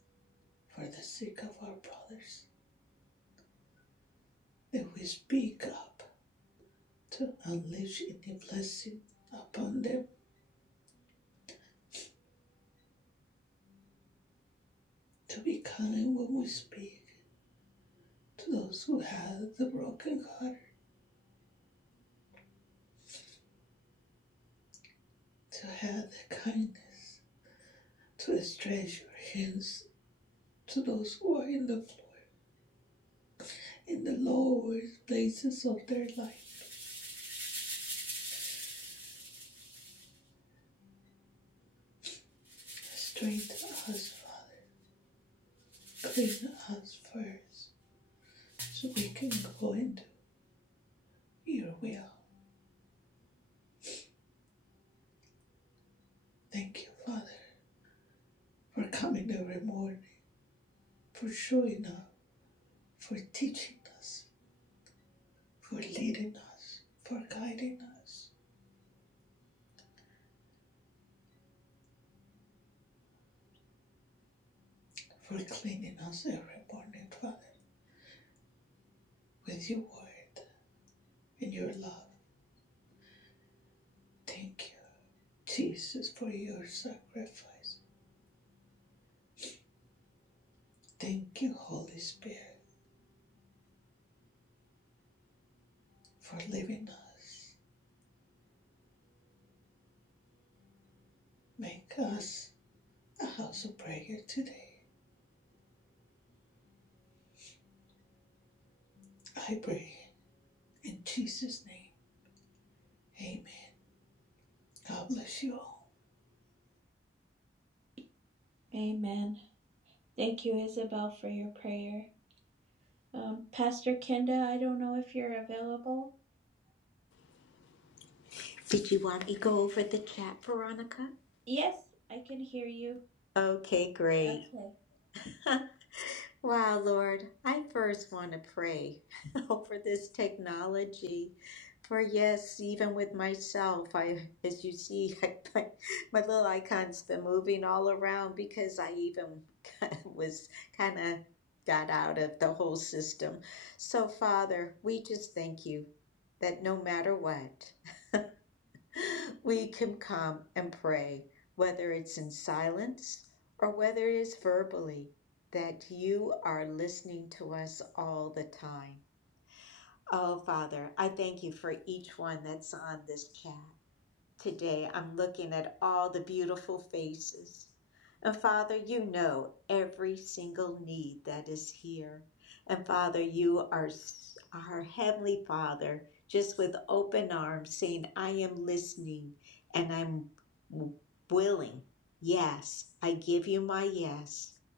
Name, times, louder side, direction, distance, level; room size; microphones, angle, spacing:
voice 1, 0.7-2.4 4.7-6.1 7.1-9.0 9.3-10.0 11.9-12.1 13.7-13.8 15.3-17.2 18.4-20.7 22.3-22.5 23.0-23.4 25.5-27.2 27.4-27.8 28.2-29.8 30.7-32.2 33.4-36.4 38.2-39.1 40.8-41.0 42.0-42.2 42.8-44.6 46.0-47.7 48.2-50.1 51.5-52.4 53.8-54.1 56.5-57.5 58.7-60.2 61.1-62.1 63.0-64.2 65.6-66.8 67.0-68.3 70.1-70.2 75.2-77.5 77.9-78.2 79.4-80.4 81.4-82.2 83.0-83.3 84.3-85.0 85.5-87.8 89.4-89.6 91.0-92.6 96.2-97.5 101.6-102.5 103.2-104.8 107.4-107.5 109.0-110.1 110.8-111.9 113.1-113.7 114.8-115.8, left 1 dB, 50° left, 1.0 m, -39 dB
sound 1, 35.9-40.1 42.5-44.3 45.7-46.6 48.5-49.7, right 1 dB, 10° right, 0.7 m, -43 dB
voice 2, 118.7-119.4 120.2-122.0 123.1-126.1 131.5-131.7 132.1-133.0 134.2-134.7, right 3 dB, 40° right, 0.4 m, -35 dB
voice 3, 128.3-131.1 133.4-134.5 135.1-151.2 151.7-155.8 156.4-158.3 158.9-161.2 161.6-163.2 163.6-165.1 165.5-169.0 169.5-173.7 174.4-177.6 178.2-186.0 186.3-190.2 190.7-190.9 191.3-191.8 192.2-194.6, left 5 dB, 90° left, 0.4 m, -34 dB
2.5 x 2.4 x 2.6 m
head